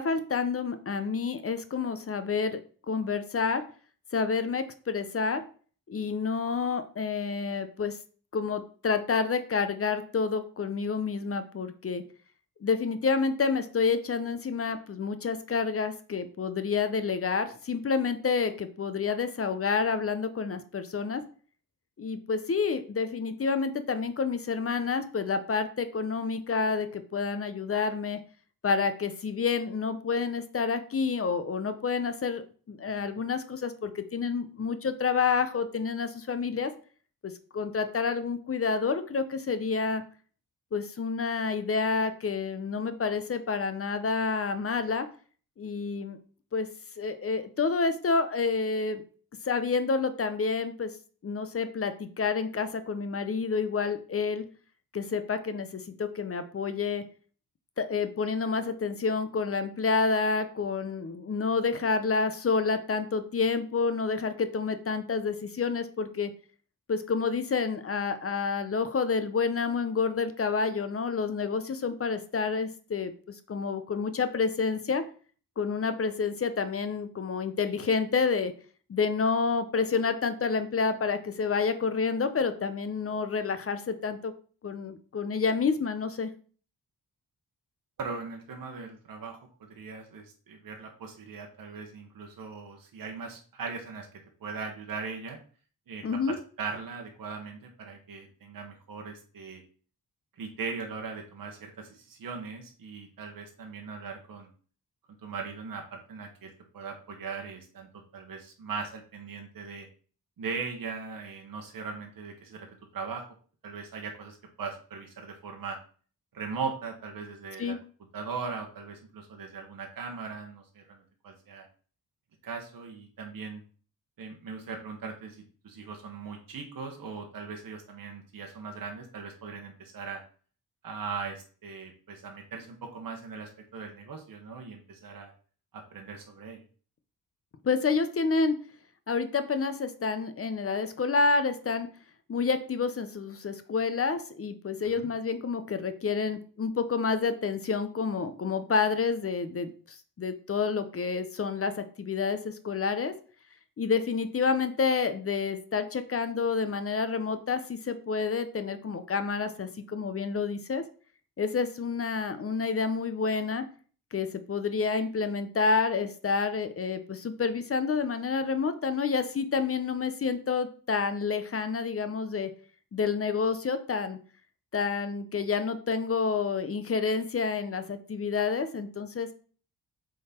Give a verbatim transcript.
faltando a mí es como saber conversar, saberme expresar y no, eh, pues, como tratar de cargar todo conmigo misma, porque definitivamente me estoy echando encima, pues, muchas cargas que podría delegar, simplemente que podría desahogar hablando con las personas. Y pues sí, definitivamente también con mis hermanas, pues la parte económica de que puedan ayudarme para que si bien no pueden estar aquí o, o no pueden hacer eh, algunas cosas porque tienen mucho trabajo, tienen a sus familias, pues contratar algún cuidador creo que sería pues una idea que no me parece para nada mala y pues eh, eh, todo esto eh, sabiéndolo también, pues no sé, platicar en casa con mi marido, igual él que sepa que necesito que me apoye ta- eh, poniendo más atención con la empleada, con no dejarla sola tanto tiempo, no dejar que tome tantas decisiones, porque, pues como dicen, a- al ojo del buen amo engorda el caballo, ¿no? Los negocios son para estar, este, pues como con mucha presencia, con una presencia también como inteligente de de no presionar tanto a la empleada para que se vaya corriendo, pero también no relajarse tanto con con ella misma, no sé. Claro, en el tema del trabajo podrías, este, ver la posibilidad, tal vez, incluso si hay más áreas en las que te pueda ayudar ella, eh, Ujú. capacitarla adecuadamente para que tenga mejor, este, criterio a la hora de tomar ciertas decisiones y tal vez también hablar con, con tu marido en la parte en la que él te pueda apoyar, eh, estando tal vez más al pendiente de, de ella. Eh, no sé realmente de qué se trata tu trabajo, tal vez haya cosas que puedas supervisar de forma remota, tal vez desde la Sí. computadora o tal vez incluso desde alguna cámara, no sé realmente cuál sea el caso. Y también eh, me gustaría preguntarte si tus hijos son muy chicos o tal vez ellos también, si ya son más grandes, tal vez podrían empezar a, a, este, pues, a meterse un poco más en el aspecto del negocio, ¿no? Y empezar a, a aprender sobre ello. Pues ellos tienen, ahorita apenas están en edad escolar, están muy activos en sus escuelas y pues ellos Ujú. más bien como que requieren un poco más de atención como, como padres de, de, pues, de todo lo que son las actividades escolares. Y definitivamente de estar checando de manera remota sí se puede tener como cámaras, así como bien lo dices. Esa es una, una idea muy buena que se podría implementar, estar, eh, eh, pues, supervisando de manera remota, ¿no? Y así también no me siento tan lejana, digamos, de del negocio, tan tan que ya no tengo injerencia en las actividades. Entonces,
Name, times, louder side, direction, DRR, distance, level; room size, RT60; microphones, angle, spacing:
voice 1, 0.0-2.6 2.9-3.6 4.1-5.4 5.9-8.0 8.3-12.0 12.6-21.2 22.0-28.2 28.6-32.4 32.7-36.7 37.2-40.0 40.7-45.1 45.6-46.2 46.5-46.7 47.0-49.0 49.4-50.9 51.2-54.4 54.9-57.0 57.8-66.3 66.9-75.0 75.6-78.5 78.9-84.3 84.6-86.3 96.0-96.4 117.6-117.8 137.6-138.6 139.1-141.9 142.3-153.1 153.8-160.8 161.4-163.7 164.1-172.5 172.9-174.2 174.7-179.3, left 5 dB, 40° left, 10 dB, 0.7 m, -29 dB
voice 2, 88.0-89.4 89.7-94.1 94.4-95.4 95.9-96.2 96.6-99.6 100.4-104.5 105.2-109.9 110.4-112.7 112.9-113.2 113.6-115.8 116.3-117.8 118.1-121.7 122.4-123.6 124.2-130.2 130.8-135.3 135.7-136.6 144.9-145.1, right 5 dB, 70° right, 2 dB, 1.3 m, -39 dB
7.5 x 3.9 x 4.4 m, 0.41 s
wide cardioid pair, 150°, 36 cm